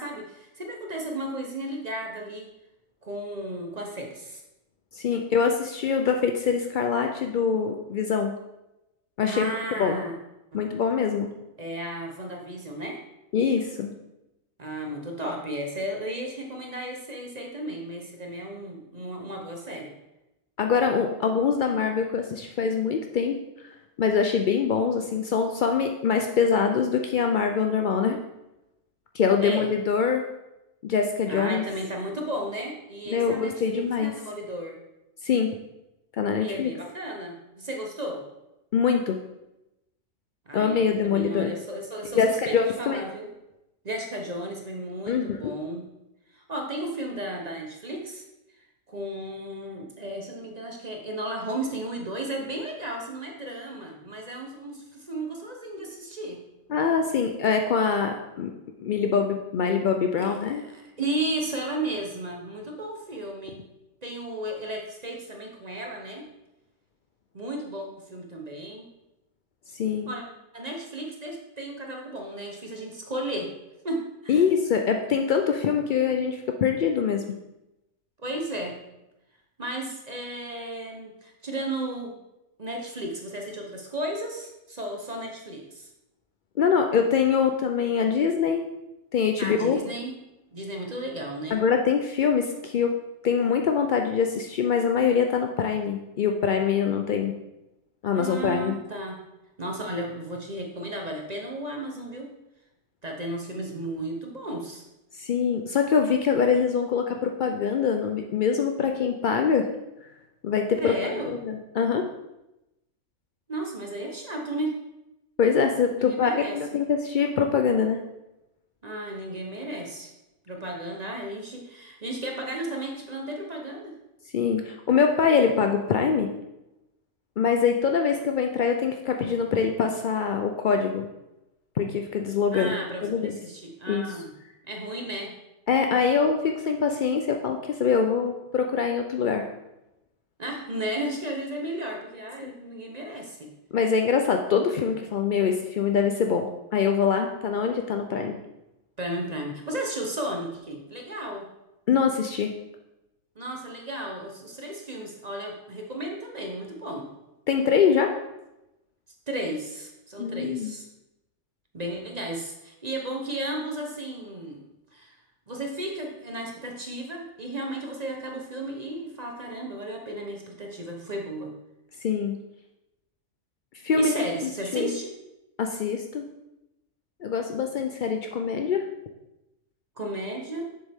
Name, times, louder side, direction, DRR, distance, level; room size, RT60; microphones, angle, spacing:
voice 1, 0.0-2.5 3.0-4.4 9.2-10.1 10.5-10.7 11.6-13.0 14.6-19.9 29.4-29.7 31.3-34.8 36.4-38.2 40.5-43.3 43.8-45.8 46.3-48.2 48.9-56.4 60.2-63.6 64.0-66.3 67.3-68.9 70.1-70.2 70.5-73.5 73.8-74.4 78.2-78.8 79.6-82.2 82.6-85.9 89.4-90.1 90.5-91.6 98.1-99.2 99.6-102.4 103.0-104.8 110.8-111.3 113.5-114.8 116.0-116.8 118.8-120.1 120.4-124.0 132.5-134.3 134.6-135.3 140.4-143.5 149.0-151.5 153.4-157.1 159.3-160.9 161.7-164.6 164.9-165.2 165.5-171.6 173.9-175.1 180.0-180.7, right 1 dB, 35° right, 1 dB, 0.9 m, -34 dB
voice 2, 4.9-8.3 9.2-9.5 9.8-10.0 10.5-11.3 13.3-13.9 20.6-23.3 24.0-28.2 29.1-30.2 30.8-31.6 33.1-34.1 35.2-35.5 36.2-36.7 38.7-39.2 40.5-41.5 42.2-43.1 45.1-45.5 56.7-58.5 58.8-60.6 69.7-70.1 74.3-77.2 86.6-88.6 89.1-89.8 91.5-93.0 93.2-97.3 98.0-98.8 105.2-109.7 110.4-112.1 115.4-118.0 124.3-126.3 127.4-131.1 131.8-132.8 133.0-133.4 133.9-134.1 135.7-139.5 143.7-148.4 151.9-152.5 157.5-158.1 160.2-160.7 172.0-172.4 173.8-174.1 174.7-174.9 175.6-176.3 177.2-178.9, left 6 dB, 75° left, 4 dB, 0.4 m, -24 dB
7.2 x 6.8 x 3.5 m, 0.93 s
omnidirectional pair, 1.5 m